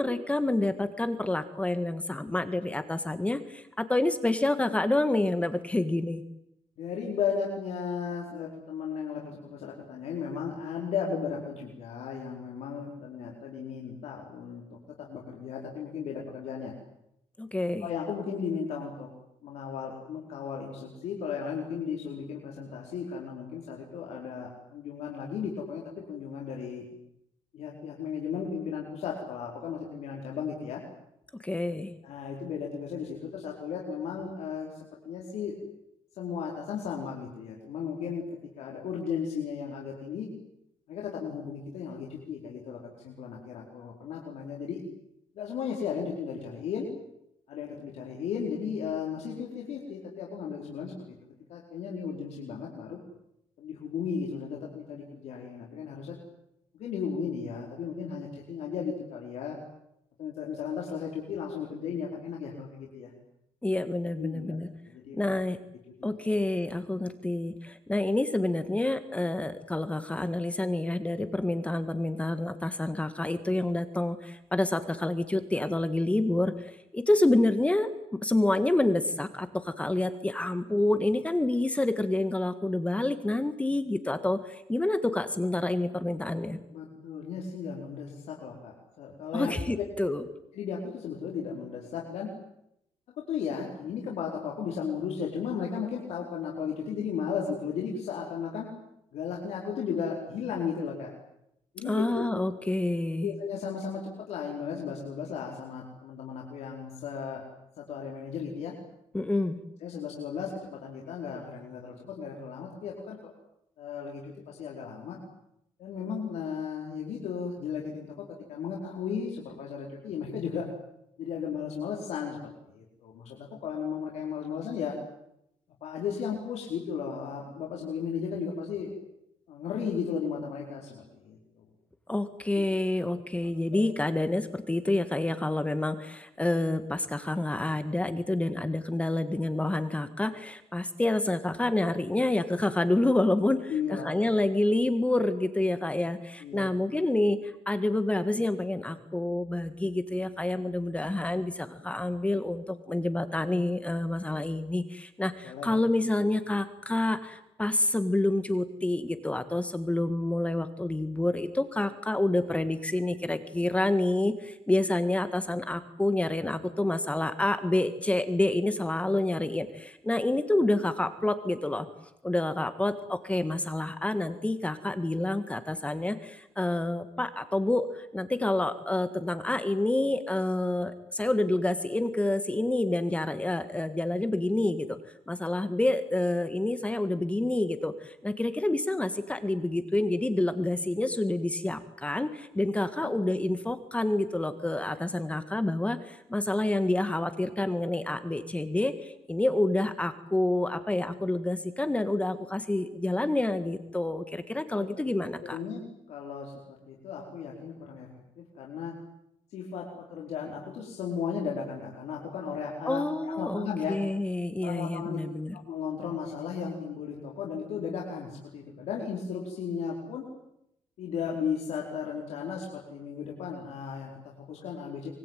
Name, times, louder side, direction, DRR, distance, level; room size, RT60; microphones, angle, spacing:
voice 1, 0.0-6.2 17.4-17.9 31.4-31.9 63.6-64.7 65.1-65.6 66.0-77.9 78.2-86.6 89.3-90.2 101.8-103.3 109.1-109.6 132.1-171.8 172.2-185.0 185.3-205.6 212.8-215.6, left 2 dB, 10° left, 10 dB, 1.7 m, -28 dB
voice 2, 6.8-14.6 15.0-16.7 17.8-19.1 19.4-26.8 27.5-30.8 32.0-34.7 35.0-35.6 36.2-38.2 38.6-40.3 40.9-44.8 45.3-46.9 47.5-51.0 51.5-53.0 53.6-56.2 56.8-59.6 60.2-63.1 64.2-64.6 64.8-65.2 66.0-66.1 86.7-89.8 90.5-92.3 93.2-98.7 99.1-101.1 101.7-102.2 103.2-107.4 107.8-108.7 109.8-113.3 113.8-115.2 115.8-120.7 121.2-124.9 125.8-128.9 129.5-131.7 132.5-132.6 133.7-133.8 143.5-144.1 146.4-146.7 155.4-155.7 193.0-193.1 205.4-205.8 206.1-208.1 208.4-208.9 209.5-214.0 214.6-215.2 215.7-220.2 221.0-225.1, left 6 dB, 90° left, -2 dB, 4.8 m, -35 dB
25.0 x 23.0 x 9.3 m, 0.78 s
cardioid pair, 130°, 11 cm